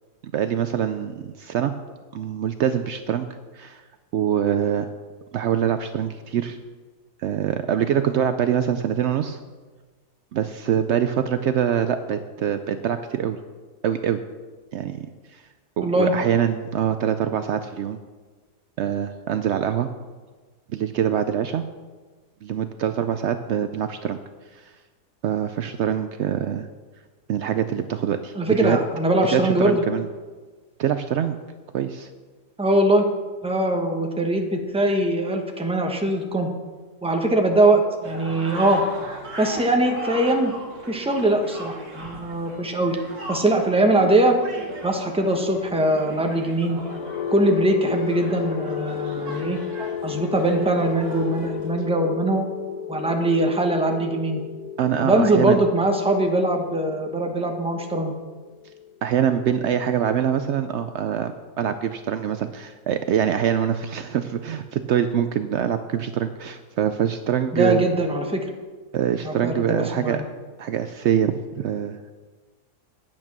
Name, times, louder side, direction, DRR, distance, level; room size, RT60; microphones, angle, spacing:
voice 1, 0.3-1.7 2.1-3.3 3.5-3.8 4.1-4.9 5.3-6.6 7.2-9.4 10.3-13.4 13.8-14.2 14.7-15.1 15.3-15.4 15.8-18.0 18.8-19.9 20.7-21.6 22.4-24.2 24.5-24.6 25.2-26.7 27.3-28.8 29.3-30.1 30.8-31.4 31.7-32.1 54.8-55.6 59.0-67.9 68.9-70.2 70.6-72.2, right 9 dB, 90° right, 9 dB, 0.6 m, -24 dB
voice 2, 15.8-16.1 28.4-29.8 32.6-33.0 33.4-36.5 37.0-38.8 39.4-40.6 40.9-43.0 43.3-44.4 44.8-46.8 47.3-49.6 50.0-52.5 52.9-54.4 55.0-58.1 67.5-68.5 69.2-70.2, right 1 dB, 5° right, 3 dB, 0.8 m, -21 dB
sound 1, 38.0-51.7, equal, 70° right, 2.2 m, -38 dB
sound 2, 46.6-60.5, left 7 dB, 80° left, 1.2 m, -34 dB
9.0 x 8.6 x 6.0 m, 1.3 s
omnidirectional pair, 1.7 m